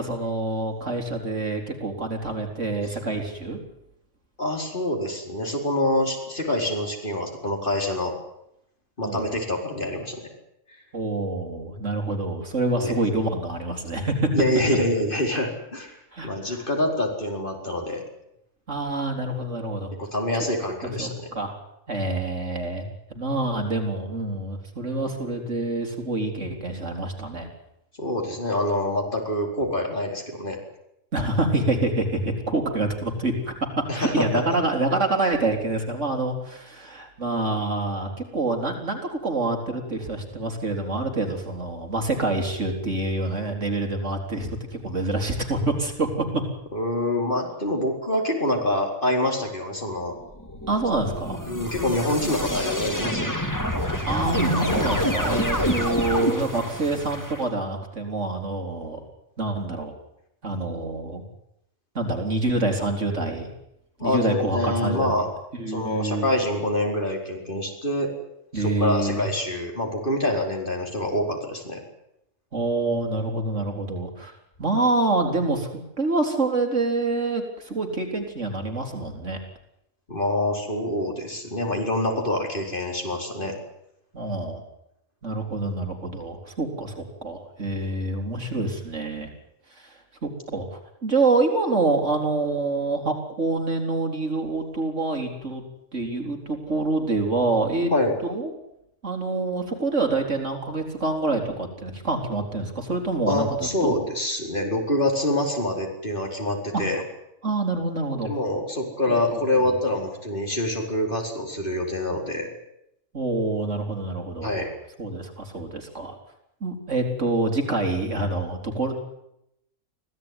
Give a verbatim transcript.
その会社で結構お金貯めて世界一周。あ、そうですね。そこのし世界一周の資金はそこの会社の、まあ、貯めてきたお金でありますね。おおー、なるほど。それはすごいロマンがありますね。いやいやいやいやいやいや、まあ実家だったっていうのもあったので、ああ、なるほど、なるほど。結構貯めやすい環境そっか、そでしたね。っか。ええ、まあでも、うん、それはそれですごいいい経験されましたね。そうですね。あの、全く後悔はないですけどね。いやいやいやいや、後悔がどうというかいや、なかなか、なかなかない体験ですから、まああの、まあ、結構何、何カ国も回ってるっていう人は知ってますけれども、ある程度その、まあ、世界一周っていうようなねレベルで回ってる人って結構珍しいと思いますよ。うーん、まあでも僕は結構なんか会いましたけどね。その、あ、そうなんですか。うん、結構日本人の方いらっしゃいますよ。ああ、そうなんですか。えっと、学生さんとかではなくても、あの、なんだろう。あの、なんだろう、にじゅう代、さんじゅう代、あ、にじゅう代後半から全然、まさんじゅう代の。あ、その社会人ごねんぐらい経験して、えー、そこから世界一えー周、まあ僕みたいな年代の人が多かったですね。ああ、なるほど、なるほど。まあ、でも、それはそれですごい経験値にはなりますもんね。まあそうですね。まあいろんなことは経験しましたね。ああ、なるほど、なるほど。そうか、そうか。ええ、面白いですね。そっか。じゃあ、今の、あの箱根のリゾートバイトっていうところでは、えはい。ーっと、あのそこでは大体何ヶ月間ぐらいとかっていうの期間決まってるんですか？それともなんかあ、ずっそうでと。すね。ろくがつの末までっていうのは決まってあ、て、ああ、なるほど、なるほでど。もそこからこれ終わったらもう普通に就職活動する予定なので、おお、なるほど、なるほど。はい。そうですか、そうですか。んえっと、次回、あの、どこ、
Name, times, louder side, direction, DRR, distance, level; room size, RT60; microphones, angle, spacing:
voice 1, 0.0-3.6 9.0-9.4 10.9-14.3 16.1-16.7 18.7-19.9 20.8-21.6 21.9-27.5 31.1-33.5 33.9-46.4 50.7-51.4 54.1-59.0 59.4-59.9 60.4-61.2 61.9-63.5 64.0-65.2 65.5-66.3 68.5-69.2 72.5-74.3 74.6-79.4 84.1-84.6 85.2-89.3 89.8-95.6 95.9-97.9 98.2-98.5 99.0-103.9 106.7-106.8 107.4-108.3 109.1-109.7 113.1-114.7 115.0-116.2 116.6-118.9, right 2 dB, 60° right, 2 dB, 4.2 m, -26 dB
voice 2, 4.4-8.1 9.0-10.3 12.8-12.9 14.3-15.9 16.2-18.0 20.0-21.3 28.0-30.6 33.9-34.4 46.7-50.1 51.5-53.3 64.0-65.3 65.7-68.1 68.5-71.8 80.1-83.6 97.9-98.1 103.3-107.0 108.2-112.5 114.4-114.7, left 1 dB, 40° left, 2 dB, 4.9 m, -26 dB
sound 1, 50.3-57.4, equal, 15° left, 2.8 m, -27 dB
24.5 x 17.0 x 9.9 m, 0.80 s
omnidirectional pair, 1.4 m